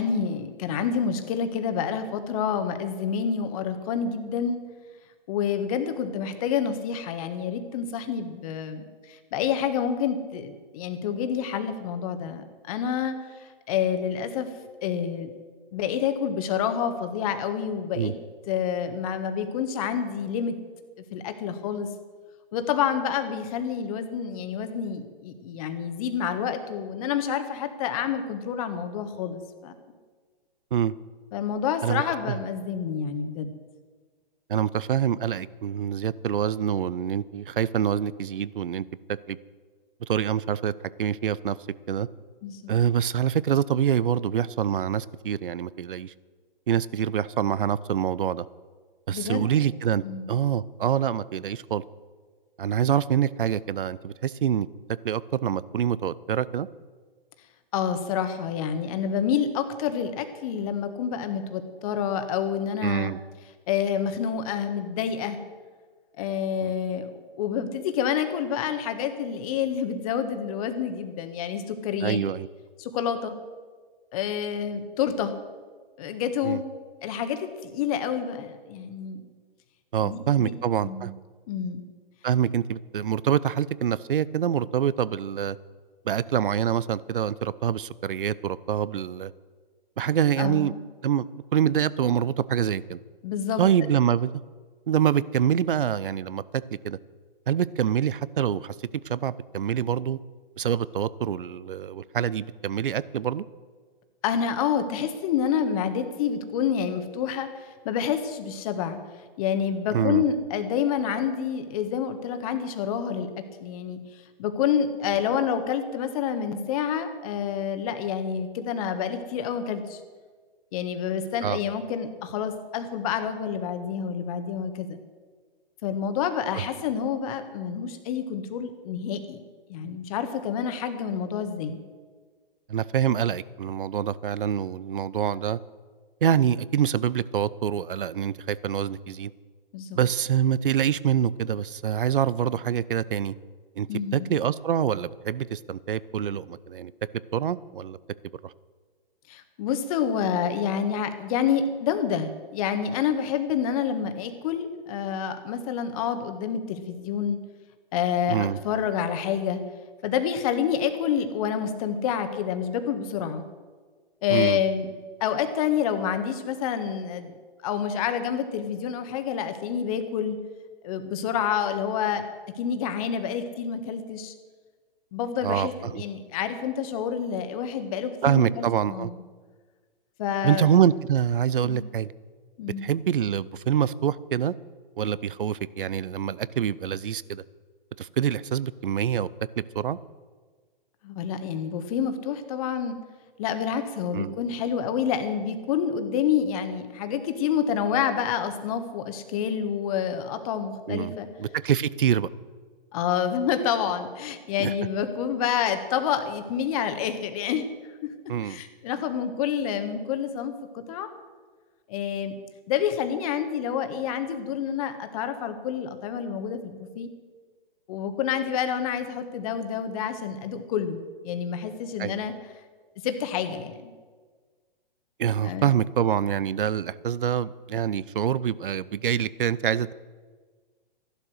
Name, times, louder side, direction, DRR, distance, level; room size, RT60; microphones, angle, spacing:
voice 1, 0.0-4.6 5.3-14.5 14.8-15.3 15.7-18.1 18.5-20.6 21.1-21.9 22.5-29.7 31.3-33.5 42.4-42.7 49.1-49.5 50.0-50.3 57.7-63.1 63.7-65.4 66.2-67.1 67.4-72.2 72.8-73.3 74.1-75.3 76.0-76.6 77.0-79.2 80.0-80.5 80.8-81.1 81.5-81.8 90.4-90.8 93.2-93.6 104.2-109.0 109.4-113.3 113.6-114.0 114.4-120.0 120.7-125.0 125.8-131.8 139.7-140.0 143.9-144.3 149.3-157.4 157.9-159.6 160.0-163.4 164.2-164.9 165.2-167.3 167.6-170.4 170.8-172.2 172.6-174.3 175.1-179.2 180.2-180.7 181.6-181.9 182.6-182.9 191.0-193.0 193.4-201.3 202.9-207.7 208.0-211.1 211.9-212.3 212.7-217.1 217.9-222.3 223.0-223.9 225.4-225.7, left 8 dB, 40° left, 8 dB, 1.6 m, -28 dB
voice 2, 31.8-32.4 34.5-38.8 39.3-39.4 40.1-40.7 41.0-41.6 41.9-42.1 42.7-46.1 46.7-48.5 49.1-50.0 50.3-51.8 52.6-54.7 55.0-56.7 62.8-63.2 66.6-66.7 72.0-72.5 76.4-76.6 79.9-81.1 82.2-85.6 86.1-89.3 90.0-90.7 91.0-91.3 91.5-93.0 93.6-94.3 94.9-97.0 97.5-98.7 99.1-100.2 100.6-103.4 109.9-110.2 121.4-121.6 126.6-126.7 132.7-135.6 136.2-139.3 140.0-143.3 143.8-143.9 144.1-146.9 147.3-148.0 158.3-158.6 164.3-164.6 175.4-176.0 178.2-179.1 180.4-182.1 182.8-184.5 185.0-187.4 188.0-189.3 189.7-190.0 194.1-194.3 200.9-202.3 204.6-204.7 208.3-208.6 222.0-222.2 225.2-229.9, right 9 dB, 65° right, 19 dB, 0.6 m, -25 dB
14.5 x 11.5 x 6.4 m, 1.5 s
figure-of-eight pair, 125°, 29 cm